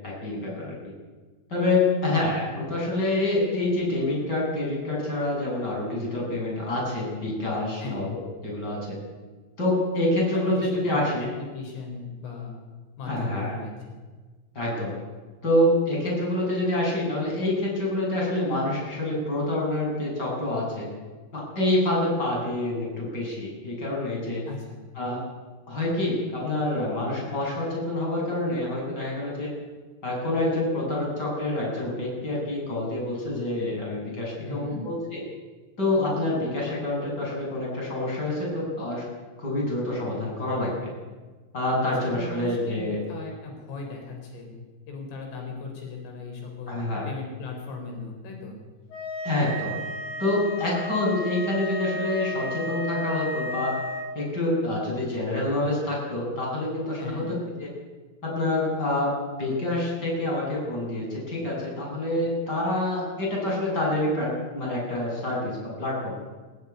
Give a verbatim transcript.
একই ব্যাপার আরকি। তবে হ্যাঁ, এখন তো আসলে এই যে ডেবিট কার্ড, ক্রেডিট কার্ড ছাড়া যেমন আরো ডিজিটাল পেমেন্ট আছে, বিকাশ, হ্যাঁ, হ্যাঁ। নগদ এগুলো আছে। তো এই ক্ষেত্রগুলোতে যদি অ্যাপ্লিকেশন আসি অ্যাপ্লিকেশন বা হ্যাঁ, হ্যাঁ, মাধ্যমগুলো রয়েছে। একদম। তো এই ক্ষেত্রগুলোতে যদি আসি তাহলে এই ক্ষেত্রগুলোতে আসলে মানুষ আসলে প্রতারণার যে চক্র আছে, আ এই ফাঁদে পা দেন একটু বেশি। এই কারণে যে আচ্ছা। আ হয় কি আপনার মানুষ অসচেতন হবার কারণে হয়তো দেখা গেল যে আ কোন একজন প্রতারক চক্রের একজন ব্যক্তি আরকি কল দিয়ে বলছে যে, "আমি বিকাশ থেকে হুম, অমুক হুম। বলছি। তো আপনার বিকাশ অ্যাকাউন্টে তো আসলে কোন একটা সমস্যা হয়েছে। তো আস খুবই দ্রুত সমাধান করা লাগবে।" আ তার জন্য সাধারণ আসলে মানুষকে যে মিথ্যা একটা ভয় দেখাচ্ছে এবং তারা দাবি করছে যে তারা এই সকল হ্যাঁ, হ্যাঁ। পেমেন্ট প্ল্যাটফর্ম এর লোক, তাই তো? একদম। তো এখন এইখানে যদি আসলে সচেতন থাকা হতো বা একটু আ যদি জেনারেল নলেজ থাকতো, তাহলে কিন্তু আসলে হ্যাঁ, হতো কি যে আপনার আ বিকাশ থেকে আমাকে ফোন দিয়েছে। ঠিক আছে। তাহলে তারা এটা তো আসলে তাদেরই প্যাট মানে একটা সার্ভিস বা প্ল্যাটফর্ম।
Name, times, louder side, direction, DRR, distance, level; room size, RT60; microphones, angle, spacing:
voice 1, 0.0-0.7 1.5-9.0 9.6-11.2 13.1-13.5 14.5-14.9 15.4-20.9 21.3-24.4 25.0-25.2 25.7-29.5 30.0-35.2 35.8-39.0 39.4-40.7 41.5-43.0 46.7-47.0 49.2-49.7 50.2-53.8 54.1-57.7 58.2-66.1, left 1 dB, 20° left, -3 dB, 8.4 m, -27 dB
voice 2, 10.2-12.5 13.0-14.0 24.5-24.8 34.5-34.8 41.9-44.5 44.9-46.8 47.0-48.6 57.0-57.3, left 3 dB, 90° left, 2 dB, 6.6 m, -38 dB
sound 1, 48.9-54.1, left 1 dB, 65° left, 9.4 m, -33 dB
23.0 x 14.0 x 9.7 m, 1.3 s
omnidirectional pair, 5.5 m